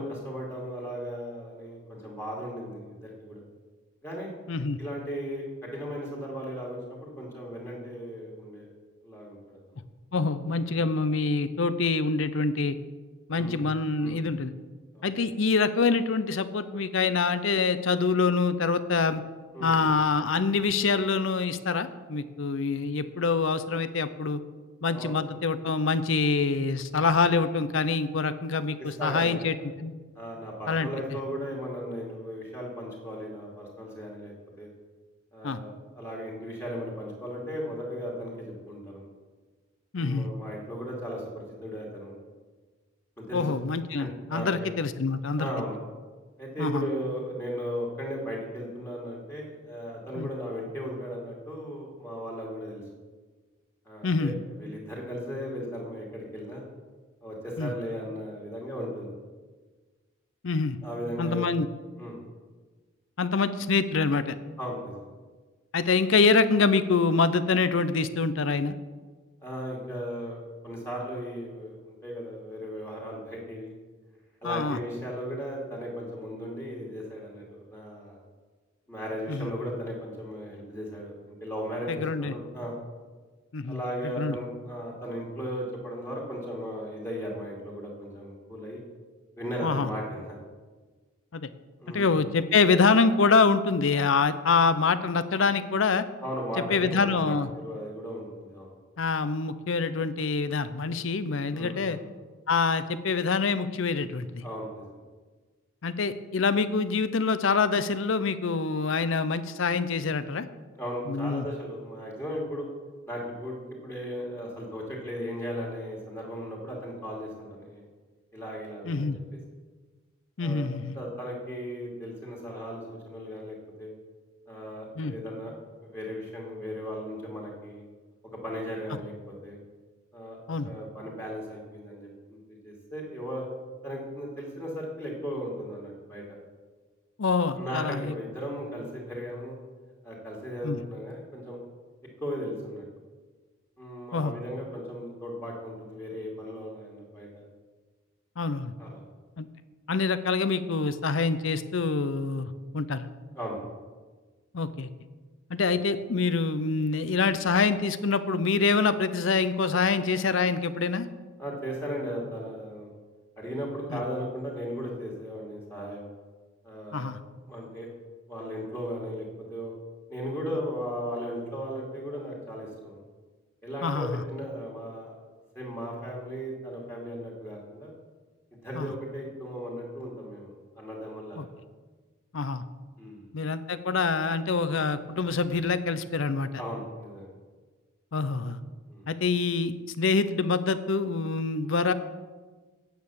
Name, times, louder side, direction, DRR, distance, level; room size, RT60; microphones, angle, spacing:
voice 1, 0.0-3.4 4.0-4.3 4.8-8.7 9.0-9.6 10.6-10.8 13.3-13.6 14.0-14.2 14.9-15.1 19.5-20.0 24.9-25.1 28.8-29.7 30.2-34.7 35.3-39.0 40.0-42.1 43.2-43.4 44.0-44.7 45.4-45.8 46.4-52.8 53.9-54.3 54.6-56.6 57.2-59.1 60.8-61.5 62.0-62.2 64.6-65.0 69.4-73.7 74.4-78.2 78.9-82.7 83.7-88.8 89.4-90.2 91.8-92.1 96.2-98.7 101.5-102.0 104.4-104.9 110.7-112.7 113.1-113.6 113.8-117.8 118.3-119.2 120.4-120.7 120.9-123.9 124.5-125.5 125.8-127.8 128.4-129.6 130.1-130.4 130.6-133.5 133.8-136.4 137.6-139.6 140.0-141.6 142.2-142.9 143.8-147.4 148.8-149.0 153.3-153.7 155.5-155.7 161.4-162.9 163.4-166.1 166.6-167.1 167.5-167.9 168.3-169.7 170.1-173.0 173.6-175.2 175.5-177.9 178.5-181.5 183.0-183.3 186.6-187.3 188.9-189.1, equal, 10° left, -4 dB, 2.4 m, -36 dB
voice 2, 10.1-12.8 13.3-14.5 15.0-19.2 19.6-24.4 24.8-29.9 30.7-30.9 35.4-35.6 39.9-40.3 43.3-45.5 46.6-46.8 50.2-50.3 54.0-54.3 57.6-57.7 60.4-60.8 61.2-61.7 63.2-64.4 65.7-68.8 74.4-74.8 79.3-79.5 81.9-82.3 83.5-83.8 84.2-84.4 89.6-89.9 91.3-91.5 91.9-96.0 96.7-97.5 99.0-102.0 102.5-104.4 105.8-110.5 111.1-111.4 118.9-119.2 120.4-121.0 125.0-125.1 130.5-130.7 137.2-138.1 140.6-140.8 144.1-144.3 148.4-148.7 149.4-149.5 149.9-153.1 154.5-154.9 155.5-161.1 163.9-164.0 166.9-167.2 173.8-174.2 178.7-178.9 181.4-181.5 182.3-182.6 183.3-186.5 188.1-188.6 189.1-191.9, left 4 dB, 70° left, 13 dB, 0.6 m, -25 dB
9.1 x 6.9 x 7.0 m, 1.4 s
head